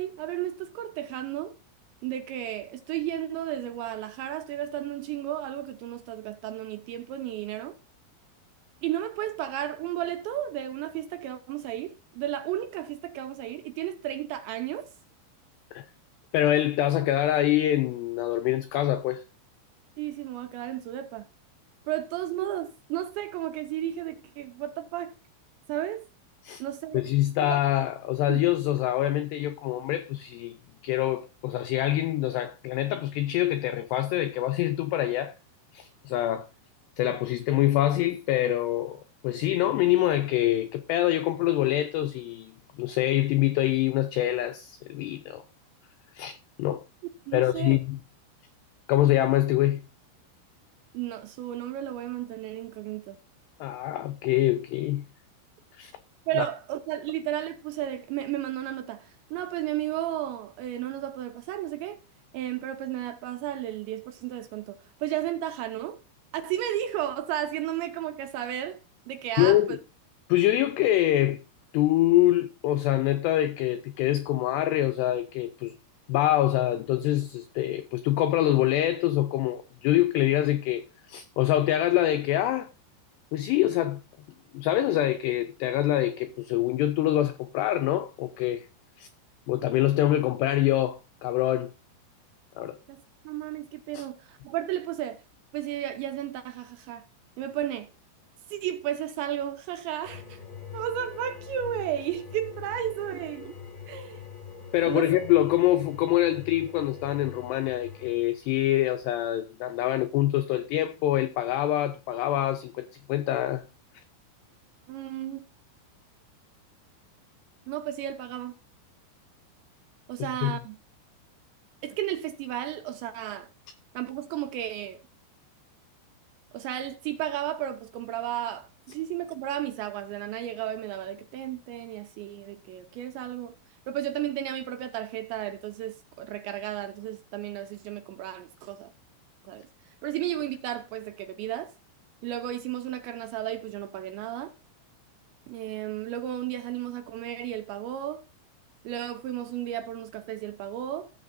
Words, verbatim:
a ver, me estás cortejando de que estoy yendo desde Guadalajara, estoy gastando un chingo, algo que tú no estás gastando ni tiempo ni dinero. ¿Y no me puedes pagar un boleto de una fiesta que vamos a ir? De la única fiesta que vamos a ir, y tienes treinta años. Pero él te vas a quedar ahí en, a dormir en su casa, pues. Sí, sí, me voy a quedar en su depa. Pero de todos modos, no sé, como que sí dije de que, what the fuck, ¿sabes? No sé. Pues sí está, o sea, yo, o sea, obviamente yo como hombre, pues si quiero, o sea, si alguien, o sea, la neta, pues qué chido que te rifaste de que vas a ir tú para allá. O sea, te la pusiste muy fácil, pero pues sí, ¿no? Mínimo de que, qué pedo, yo compro los boletos y, no sé, yo te invito ahí unas chelas, el vino, ¿no? Pero no sé. Sí, ¿cómo se llama este güey? No, su nombre lo voy a mantener incógnito. Ah, ok, ok. Pero, no. O sea, literal le puse, de, me, me mandó una nota. No, pues mi amigo eh, no nos va a poder pasar, no sé qué, eh, pero pues me pasa el, el diez por ciento de descuento. Pues ya es ventaja, ¿no? Así me dijo, o sea, haciéndome como que saber de que, ah, no, pues... Pues yo digo que tú, o sea, neta, de que te quedes como arre, o sea, de que, pues, va, o sea, entonces, este, pues tú compras los boletos o como, yo digo que le digas de que, o sea, o te hagas la de que, ah, pues sí, o sea, ¿sabes? O sea, de que te hagas la de que, pues, según yo, tú los vas a comprar, ¿no? O que, o también los tengo que comprar yo, cabrón. Ahora. No mames, qué pedo. Aparte le puse... Pues sí, ya, ya es ventaja, jajaja. Y me pone, sí, pues es algo, jaja. O sea, fuck you, güey. ¿Qué traes, güey? Pero, por ejemplo, ¿cómo, ¿cómo era el trip cuando estaban en Rumania? De que sí, o sea, andaban juntos todo el tiempo, él pagaba, tú pagabas, cincuenta cincuenta. Mm. No, pues sí, él pagaba. O sea, es que en el festival, o sea, tampoco es como que... O sea, él sí pagaba, pero pues compraba... Sí, sí me compraba mis aguas. De la nada llegaba y me daba de que ten, ten, y así, de que ¿quieres algo? Pero pues yo también tenía mi propia tarjeta, entonces, recargada. Entonces también a veces yo me compraba mis cosas, ¿sabes? Pero sí me llegó a invitar, pues, de que bebidas. Y luego hicimos una carne asada y pues yo no pagué nada. Eh, luego un día salimos a comer y él pagó. Luego fuimos un día por unos cafés y él pagó.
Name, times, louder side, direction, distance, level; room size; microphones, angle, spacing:
voice 1, 0.0-1.6 2.0-7.8 8.8-14.9 20.0-21.3 21.9-25.1 25.7-26.1 26.6-27.0 27.4-27.6 28.3-28.4 47.3-47.8 50.9-53.2 56.3-62.0 62.3-66.0 66.3-68.8 69.1-69.8 92.9-95.2 95.5-97.1 97.4-97.9 98.5-100.4 100.7-103.5 103.9-104.2 104.8-105.1 114.9-115.5 117.7-118.5 120.1-120.8 121.8-123.5 123.9-125.0 126.5-133.6 133.9-138.9 139.5-139.7 140.0-141.7 142.2-144.5 145.5-148.2 148.8-151.1, right 12 dB, 75° right, 2.8 m, -33 dB
voice 2, 16.3-19.2 26.4-26.6 26.9-30.6 30.8-35.3 35.7-36.5 37.0-45.4 46.1-46.8 47.3-48.0 48.9-49.8 53.6-55.0 55.8-55.9 56.4-56.5 69.4-69.8 70.3-71.4 71.7-75.7 76.1-82.7 83.3-84.0 84.5-88.7 89.0-89.1 89.5-91.7 92.6-92.8 93.9-94.1 104.7-113.6 120.2-120.6, left 14 dB, 90° left, 2.4 m, -25 dB
sound 1, 100.0-108.2, left 7 dB, 50° left, 0.9 m, -44 dB
16.0 x 7.9 x 2.6 m
omnidirectional pair, 5.8 m